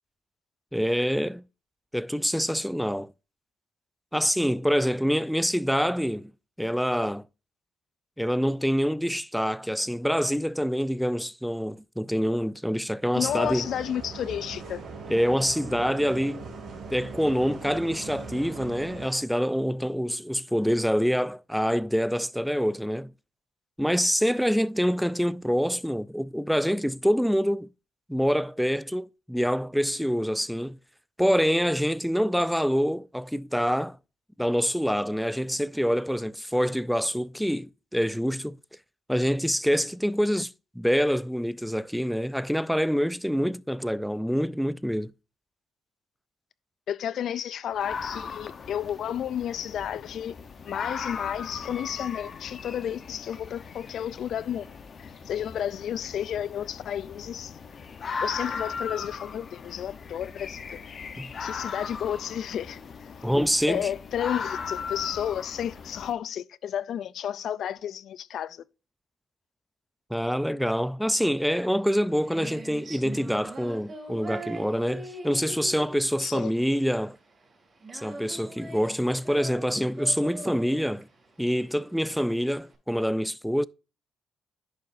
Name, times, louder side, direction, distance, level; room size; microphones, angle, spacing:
voice 1, 0.7-1.4 1.9-3.1 4.1-6.3 6.6-7.2 8.2-13.7 15.1-16.5 16.9-23.1 23.8-27.7 28.1-30.8 31.2-34.0 34.4-38.6 39.1-45.1 61.2-61.3 63.2-63.9 70.1-77.2 77.9-81.1 81.4-83.7, equal, ahead, 0.3 m, -26 dB
voice 2, 13.1-14.8 46.9-50.3 50.6-54.7 55.0-57.5 58.2-60.8 61.4-62.8 63.7-68.6 76.2-76.5, left 9 dB, 70° left, 0.4 m, -32 dB
Bus, 13.2-19.1, right 4 dB, 70° right, 2.4 m, -40 dB
sound 1, 47.8-66.1, left 5 dB, 50° left, 0.9 m, -38 dB
Female singing, 71.8-82.7, right 1 dB, 40° right, 3.8 m, -42 dB
11.0 x 5.3 x 2.6 m
cardioid pair, 90°, 0 cm